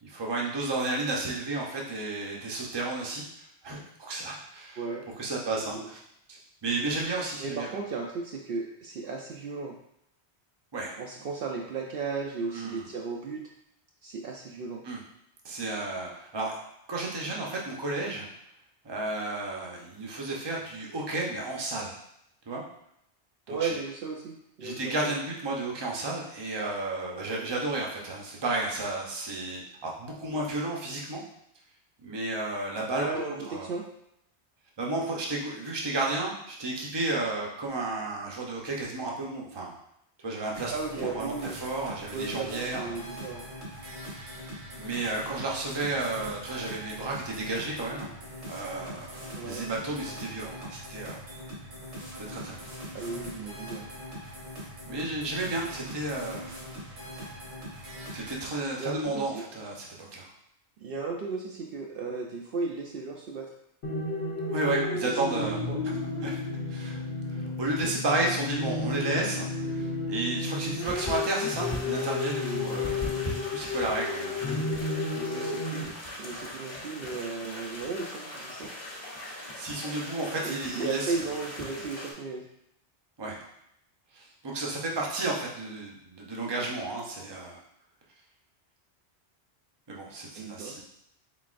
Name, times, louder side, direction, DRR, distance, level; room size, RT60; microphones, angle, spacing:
voice 1, 0.0-4.8 5.2-6.0 6.3-7.7 10.7-11.0 12.5-12.9 14.8-15.0 15.4-16.6 16.9-18.2 18.8-21.9 22.5-22.6 23.5-23.7 24.6-31.2 32.0-33.0 33.5-33.7 34.8-39.7 40.2-43.0 44.8-48.1 48.5-51.2 52.2-52.7 54.9-56.5 58.1-60.3 64.5-65.6 66.2-66.4 66.7-67.0 67.6-73.1 73.5-74.4 79.5-81.1 83.2-83.4 84.1-87.6 89.9-90.8, right 2 dB, 30° right, -2 dB, 0.7 m, -32 dB
voice 2, 4.8-5.1 5.7-5.9 7.4-9.8 11.0-13.4 14.0-14.8 23.5-24.3 24.6-24.9 32.9-33.9 40.7-41.6 42.1-43.4 49.4-49.6 52.9-53.9 58.8-59.4 60.8-63.5 65.1-65.2 65.7-65.8 75.1-75.9 76.2-78.7 80.4-82.4 90.3-90.8, right 4 dB, 65° right, 0 dB, 0.7 m, -35 dB
sound 1, 40.5-58.4, equal, 85° right, 1.6 m, -42 dB
sound 2, 63.8-75.8, left 3 dB, 80° left, 1.1 m, -32 dB
sound 3, 70.8-82.1, left 1 dB, 45° left, 1.1 m, -40 dB
4.0 x 4.0 x 2.4 m, 0.77 s
omnidirectional pair, 1.1 m